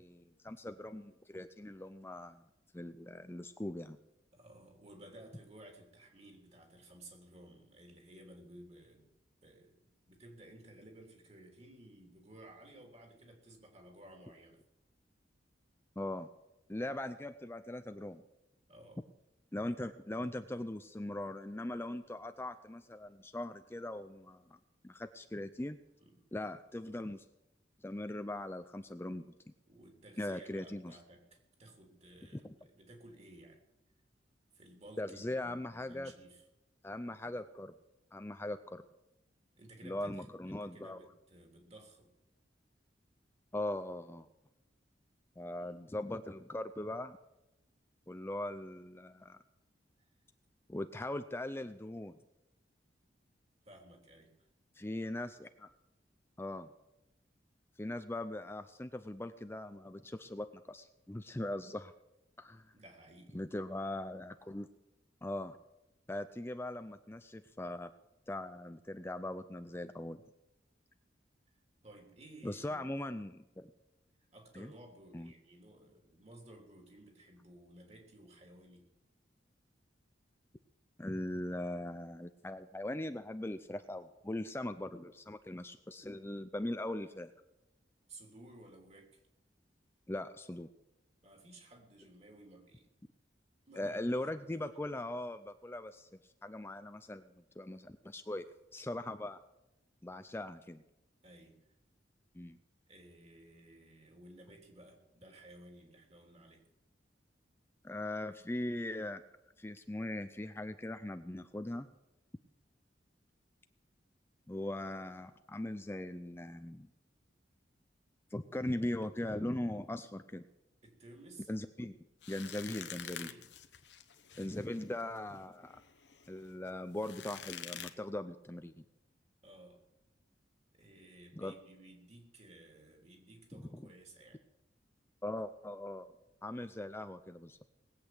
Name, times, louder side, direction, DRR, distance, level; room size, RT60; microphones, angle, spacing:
voice 1, 0.0-2.4 2.7-4.0 16.0-16.3 16.7-18.2 19.5-24.6 24.8-25.8 26.3-27.3 27.8-29.3 30.2-31.0 35.0-36.1 36.8-37.7 38.1-38.8 39.8-41.0 43.5-44.3 45.4-47.2 48.1-49.4 50.7-52.1 54.7-55.7 56.4-56.7 57.8-61.9 62.4-62.7 63.3-64.7 65.2-65.6 66.1-67.9 68.3-70.2 72.4-73.7 74.5-74.7 75.1-75.3 81.0-87.3 90.1-90.7 93.7-98.5 98.7-99.4 100.0-100.8 102.3-102.6 107.8-109.2 109.6-111.9 114.5-116.9 118.3-120.5 121.5-122.0 122.3-123.3 124.4-125.8 126.3-128.7 131.3-131.6 133.5-133.8 135.2-136.1 136.4-137.6, left 1 dB, 15° left, 9 dB, 0.5 m, -40 dB
voice 2, 4.3-9.1 9.4-9.8 10.1-14.6 18.7-19.0 26.0-26.2 29.7-33.6 34.5-36.4 39.6-42.1 45.6-45.7 53.6-54.3 62.7-63.4 71.8-72.9 74.3-78.9 88.1-89.2 91.2-92.9 93.7-94.1 94.4-94.7 101.2-101.5 102.9-106.6 120.8-121.5 122.8-123.5 129.4-129.8 130.7-134.4, right 1 dB, 35° right, 3 dB, 3.3 m, -56 dB
sound 1, 122.2-127.9, left 9 dB, 70° left, 1.2 m, -48 dB
19.5 x 8.5 x 7.8 m, 0.91 s
head